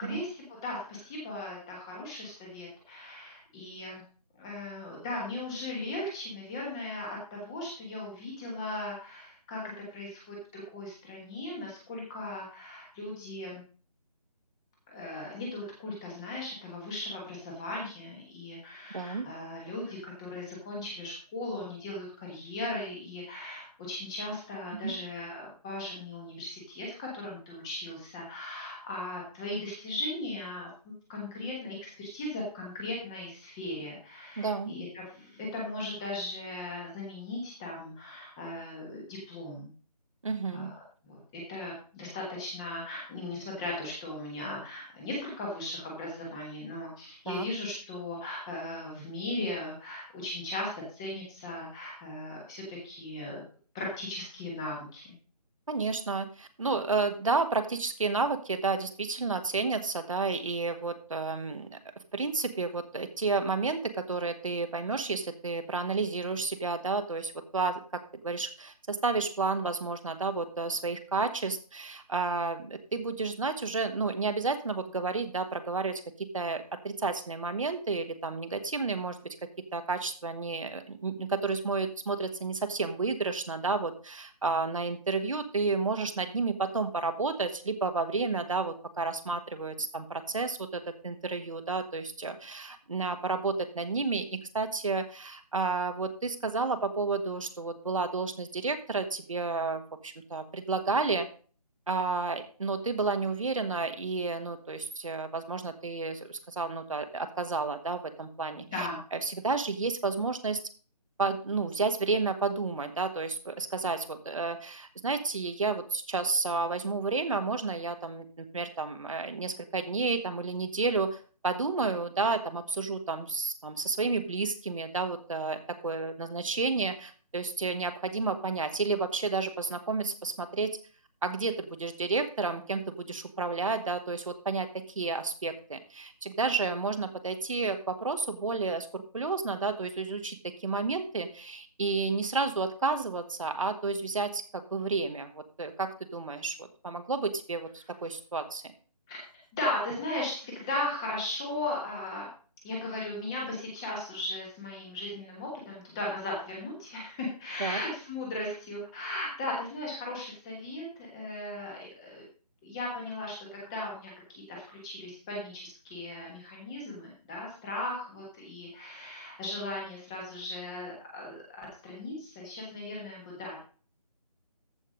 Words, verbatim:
Скорее всего, да, спасибо, это хороший совет. И, э, да, мне уже легче, наверное, от того, что я увидела, как это происходит в другой стране, насколько люди э, нету вот культа, знаешь, этого высшего образования, и Да. э, люди, которые закончили школу, они делают карьеры, и очень часто Мгм. даже важен не университет, в котором ты учился, а твои достижения в конкретной экспертиза в конкретной сфере. Да. И это, это может даже заменить там э, диплом. Мгм. А, вот. Это достаточно, ну, несмотря на то, что у меня несколько высших образований, но я Так. вижу, что э, в мире очень часто ценятся э, все-таки практические навыки. Конечно. Ну, э, да, практические навыки, да, действительно ценятся, да, и вот, эм, в принципе, вот э, те моменты, которые ты поймешь, если ты проанализируешь себя, да, то есть вот план, как ты говоришь, составишь план, возможно, да, вот э, своих качеств, а, ты будешь знать уже, ну, не обязательно вот говорить, да, проговаривать какие-то отрицательные моменты или там негативные, может быть, какие-то качества, не, н- которые смоют- смотрятся не совсем выигрышно, да, вот а, на интервью, ты можешь над ними потом поработать, либо во время, да, вот пока рассматривается там процесс вот этот интервью, да, то есть э, на- поработать над ними. И, кстати, а, вот ты сказала по поводу, что вот была должность директора, тебе, в общем-то, предлагали, а, но ты была не уверена, и, ну, то есть, э, возможно, ты с- сказала, ну, да, отказала, да, в этом плане. Да, Э, Всегда же есть возможность по ну, взять время подумать, да, то есть п сказать вот, э: "Знаете, я вот сейчас, а, возьму время, а можно я там, например, там, э, несколько дней там или неделю подумаю, да, там обсужу там с там со своими близкими, да, вот, э, такое назначение". То есть, э, необходимо понять или вообще даже познакомиться, посмотреть, а где ты будешь директором, кем ты будешь управлять, да, то есть вот понять такие аспекты. Всегда же можно подойти к вопросу более скрупулезно, да, то есть изучить такие моменты и не сразу отказываться, а то есть взять как бы время. Вот э, как ты думаешь, вот помогло бы тебе вот в такой ситуации? да, ты знаешь, всегда хорошо, а, я говорю, меня бы сейчас уже с моим жизненным опытом туда-назад вернуть Так. с мудростью. Да, ты знаешь, хороший совет. Э, э, Я поняла, что когда у меня какие-то включились панические механизмы, да, страх вот и желание сразу же а, отстраниться, сейчас, наверное, бы, да,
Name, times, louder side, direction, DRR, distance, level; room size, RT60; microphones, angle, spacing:
voice 1, 0.0-4.0 4.4-9.6 9.9-13.6 14.9-30.7 31.1-39.7 40.5-53.4 53.7-55.1 108.7-109.0 149.1-149.2 149.5-152.3 152.6-162.2 162.6-173.6, left 2 dB, 5° left, -2 dB, 1.2 m, -37 dB
voice 2, 18.9-19.2 24.8-24.9 34.4-34.7 40.2-40.7 47.3-47.4 55.7-61.8 62.1-79.2 79.7-101.3 101.9-110.6 111.2-130.7 131.2-148.6 157.6-157.8, right 4 dB, 55° right, 8 dB, 1.4 m, -31 dB
14.0 x 4.9 x 5.0 m, 0.40 s
figure-of-eight pair, 170°, 21 cm